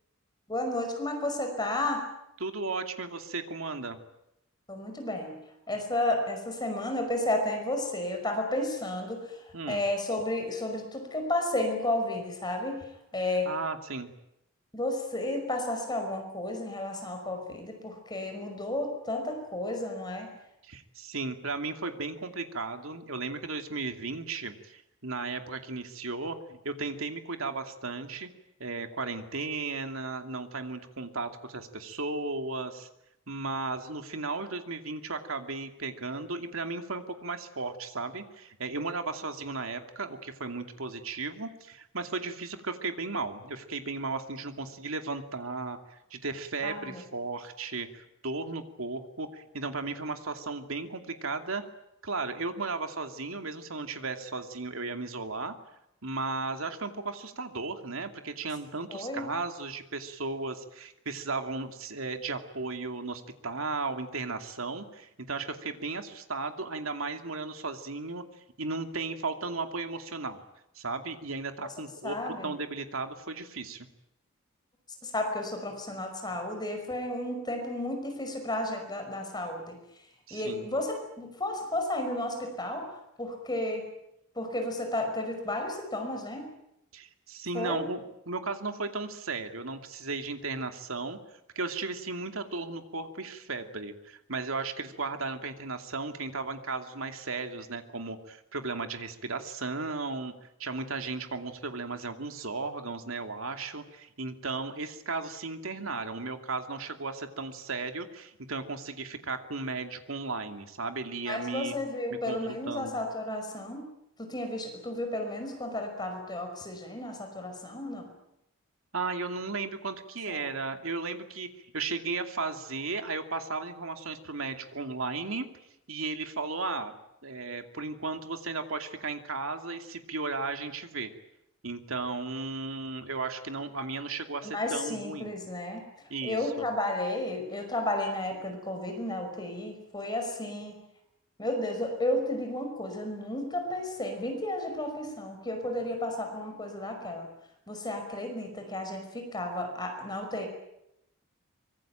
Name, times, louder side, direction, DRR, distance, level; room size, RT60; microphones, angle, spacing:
voice 1, 0.5-2.0 4.7-5.4 5.7-13.5 14.7-20.3 46.6-47.0 58.9-59.3 72.0-72.5 75.0-79.8 80.3-82.9 83.2-83.8 84.4-86.5 87.5-87.9 111.3-113.9 114.2-118.1 120.3-120.5 134.4-135.8 136.2-140.7 141.4-147.3 147.7-150.5, left 1 dB, 20° left, 4 dB, 5.4 m, -32 dB
voice 2, 2.4-4.0 9.5-9.8 13.5-14.1 20.6-28.3 28.6-32.9 33.3-51.6 52.0-55.5 56.0-68.2 68.6-70.4 70.8-72.2 72.4-73.9 80.3-80.7 86.9-91.2 91.6-100.3 100.6-111.7 112.3-112.4 112.7-113.0 118.9-121.5 121.7-125.5 125.9-126.9 127.2-131.1 131.6-135.4 136.1-136.7, right 3 dB, 75° right, 6 dB, 2.6 m, -35 dB
24.5 x 23.5 x 9.1 m, 0.83 s
head